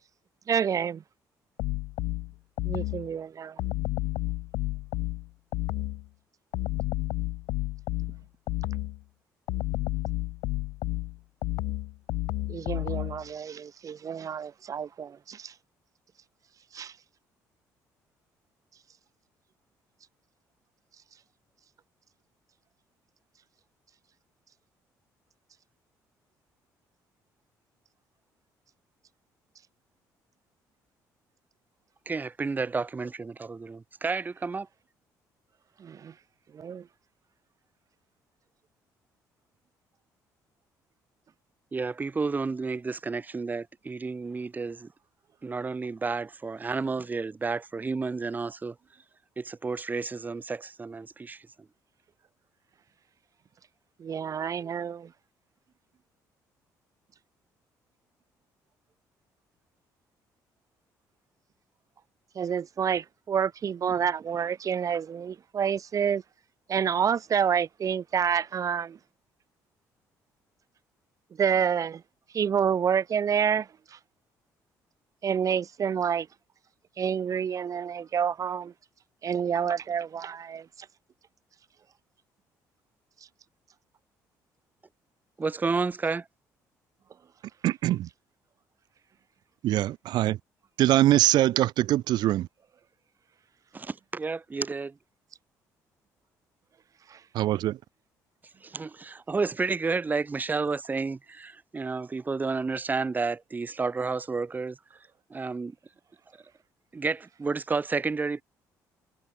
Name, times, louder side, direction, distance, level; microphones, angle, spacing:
voice 1, 0.5-1.0 2.6-3.6 12.5-15.5 16.7-17.0 35.8-36.1 36.5-36.9 54.0-55.1 62.3-66.2 66.7-69.0 71.4-72.0 72.3-74.0 75.2-76.3 77.0-78.7 79.2-80.9 97.1-97.2, right 7 dB, 50° right, 1.2 m, -28 dB
sound 1, 1.6-3.1 3.6-6.1 6.5-9.0 9.5-13.3, left 21 dB, 85° left, 1.5 m, -31 dB
voice 2, 32.1-34.7 41.7-44.9 45.4-48.7 49.4-51.4 85.4-86.3 93.7-94.9 98.6-104.8 105.3-105.7 106.9-108.4, right 4 dB, 25° right, 0.7 m, -31 dB
voice 3, 87.6-88.1 89.6-90.4 90.8-92.5 97.3-97.8, right 14 dB, 70° right, 0.6 m, -23 dB
supercardioid pair, 75°, 8 cm